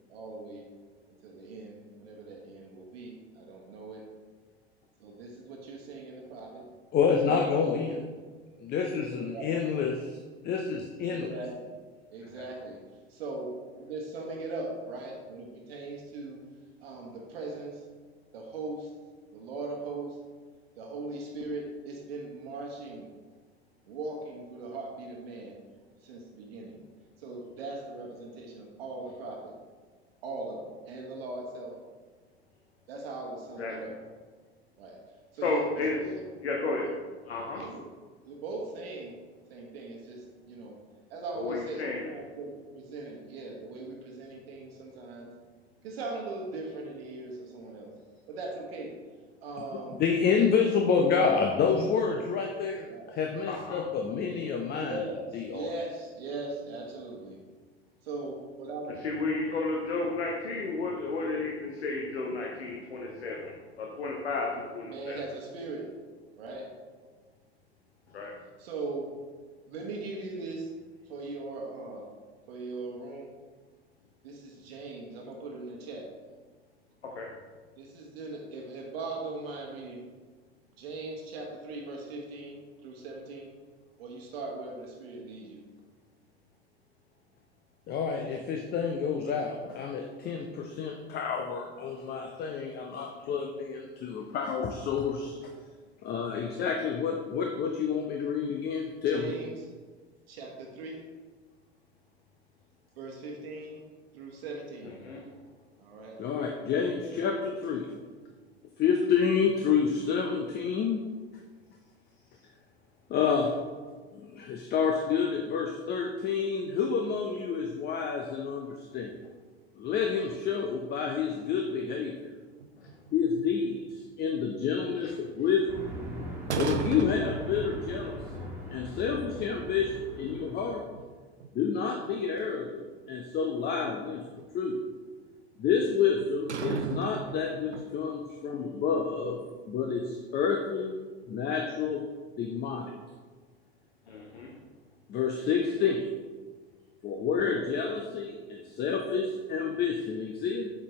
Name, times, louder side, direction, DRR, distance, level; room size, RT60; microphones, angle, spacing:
voice 1, 0.1-0.6 1.2-4.0 5.0-6.7 9.1-9.5 11.1-11.7 12.1-12.8 13.1-16.4 16.8-17.8 18.3-18.9 19.3-20.2 20.7-23.1 23.9-25.5 26.0-26.8 27.2-29.5 30.2-31.7 32.9-33.9 34.8-35.0 35.3-36.3 36.6-36.9 37.5-37.8 38.3-39.1 39.5-40.8 41.1-45.3 45.8-47.9 48.3-49.0 49.4-50.0 52.9-53.1 54.7-57.4 58.0-59.1 64.4-65.9 66.4-66.7 68.6-69.1 69.7-70.7 71.1-72.1 72.5-73.3 74.2-76.1 77.8-80.0 80.8-83.5 84.0-85.6 95.4-95.5 99.1-99.5 100.3-101.0 103.0-103.8 104.1-105.0 105.8-106.2, right 2 dB, 65° right, 0 dB, 1.2 m, -39 dB
voice 2, 6.9-8.0 8.6-10.2 10.4-11.4 50.0-55.0 55.3-55.7 87.9-95.4 96.0-99.3 106.2-108.0 108.8-111.0 113.1-113.5 114.1-119.2 119.8-122.3 123.1-125.7 126.5-130.8 131.5-134.3 134.5-134.8 135.6-139.4 139.7-140.9 141.3-142.0 142.4-143.0 145.1-146.1 147.0-150.7, left 6 dB, 30° left, 3 dB, 0.7 m, -29 dB
voice 3, 35.4-36.0 36.4-36.9 37.3-37.6 41.4-42.1 53.5-53.8 59.0-65.2 68.1-68.3 77.0-77.3 105.0-105.2 144.1-144.5, left 3 dB, 75° left, 0 dB, 0.9 m, -32 dB
sound 1, 122.6-124.0 126.5-128.1 128.4-128.5 129.0-130.0 130.3-130.4 130.9-131.0 131.4-132.8 134.4-134.5 136.2-138.0, right 5 dB, 85° right, 0.5 m, -35 dB
sound 2, 125.7-130.8, equal, 5° right, 1.8 m, -40 dB
8.1 x 5.5 x 3.1 m, 1.4 s
figure-of-eight pair, 75°, 33 cm